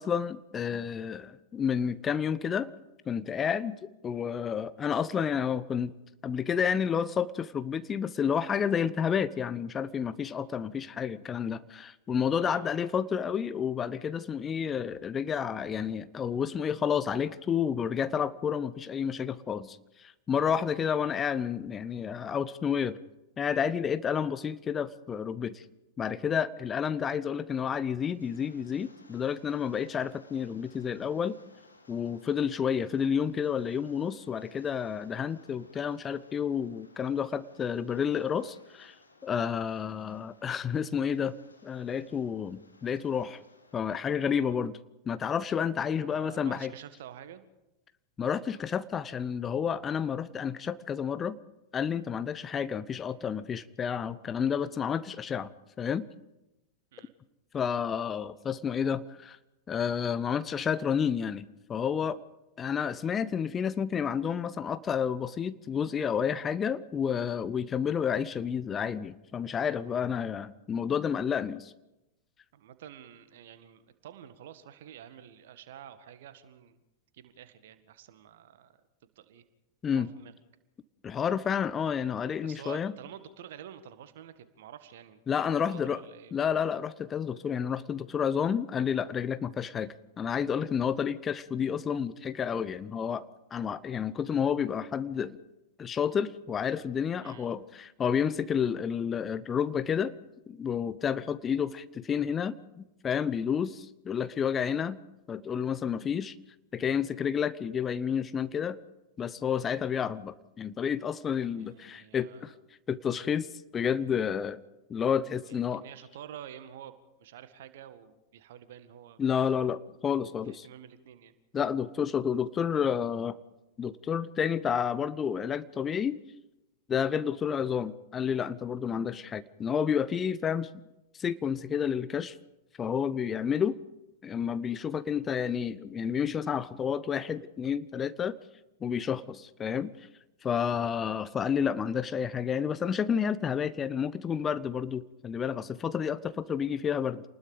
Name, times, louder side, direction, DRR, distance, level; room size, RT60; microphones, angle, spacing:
voice 1, 0.0-2.7 3.1-5.9 6.2-23.0 23.4-25.6 26.0-31.4 31.9-38.9 39.2-41.4 41.6-43.4 43.7-44.8 45.1-46.7 48.2-51.4 51.7-56.0 57.5-59.4 59.7-62.2 62.6-71.7 79.8-80.1 81.0-82.9 85.3-86.0 86.3-93.2 93.5-95.4 95.8-100.1 100.5-105.0 105.3-106.3 106.7-108.8 109.2-112.5 112.9-113.5 113.7-114.6 114.9-115.8 119.2-120.7 121.5-123.4 123.8-126.2 126.9-130.7 131.1-132.4 132.8-133.8 134.2-138.4 138.8-139.9 140.4-147.2, left 7 dB, 20° left, 15 dB, 0.8 m, -30 dB
Rain, 28.1-43.8, left 2 dB, 80° left, 2.8 m, -60 dB
voice 2, 45.8-47.4 56.9-57.1 72.5-76.8 77.1-78.8 79.1-79.4 79.9-80.3 82.4-85.2 85.7-86.3 97.2-97.5 111.4-112.6 115.4-119.6 120.5-121.3, right 10 dB, 55° right, 12 dB, 1.8 m, -49 dB
28.0 x 20.0 x 5.2 m, 0.97 s
figure-of-eight pair, 90°, 0 cm